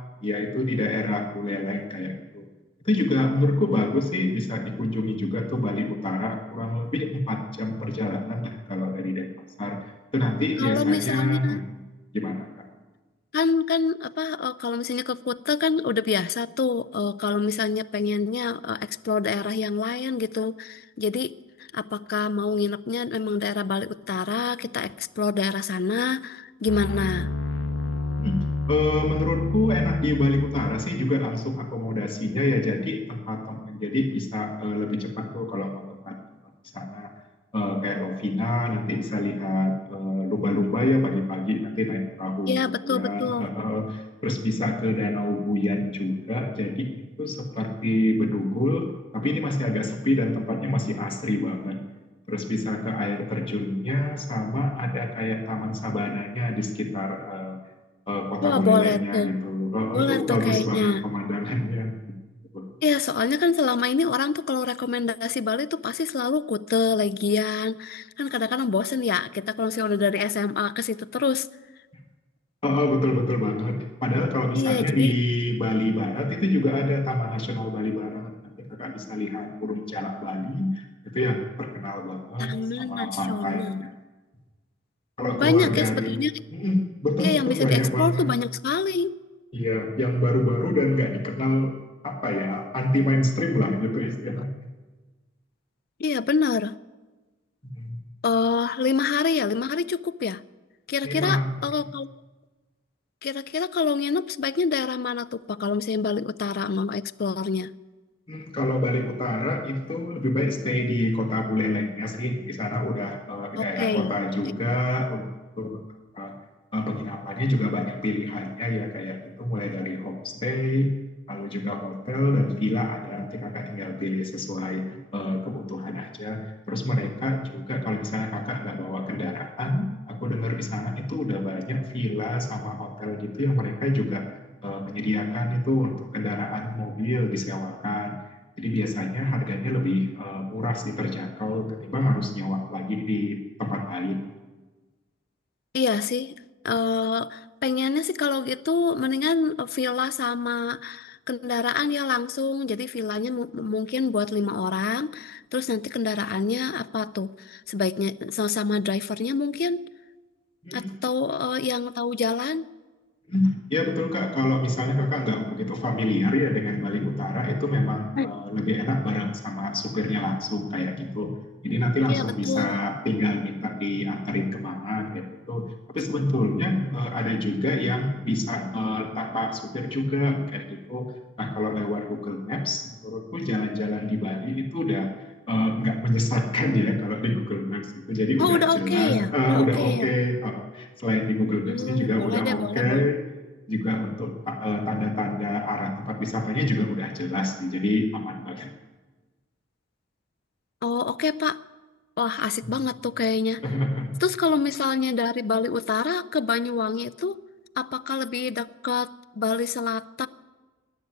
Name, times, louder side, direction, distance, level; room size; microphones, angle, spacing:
voice 1, 0.2-2.5 2.8-9.3 9.6-11.8 12.1-12.7 28.2-36.2 36.7-37.1 37.5-48.9 49.1-51.8 52.3-57.6 58.1-61.9 62.5-62.6 72.6-82.5 82.8-83.9 85.2-86.2 86.5-88.3 89.5-91.7 92.0-94.7 97.7-98.0 101.0-101.5 108.3-115.3 115.6-115.8 116.1-116.3 116.7-120.9 121.3-134.4 134.6-138.2 138.6-144.2 160.6-160.8 163.3-171.3 171.6-181.1 181.4-185.1 185.5-193.2 193.7-198.7 202.6-202.7 203.6-204.2, left 1 dB, 25° left, 1.5 m, -27 dB
voice 2, 10.6-11.6 13.3-21.4 21.7-27.3 42.5-43.5 58.4-59.3 59.9-61.0 62.8-71.5 74.5-75.1 82.4-83.8 85.4-86.3 87.2-89.2 96.0-96.8 98.2-100.4 100.9-102.1 103.2-107.7 113.6-114.2 145.7-146.3 146.6-159.9 160.7-162.7 168.2-168.4 172.1-172.8 188.4-190.1 191.6-193.1 200.8-201.6 202.2-203.6 204.2-207.4 207.8-210.3, left 5 dB, 50° left, 0.4 m, -26 dB
sound 1, 26.7-31.1, left 3 dB, 80° left, 0.7 m, -28 dB
12.5 x 10.5 x 9.5 m
head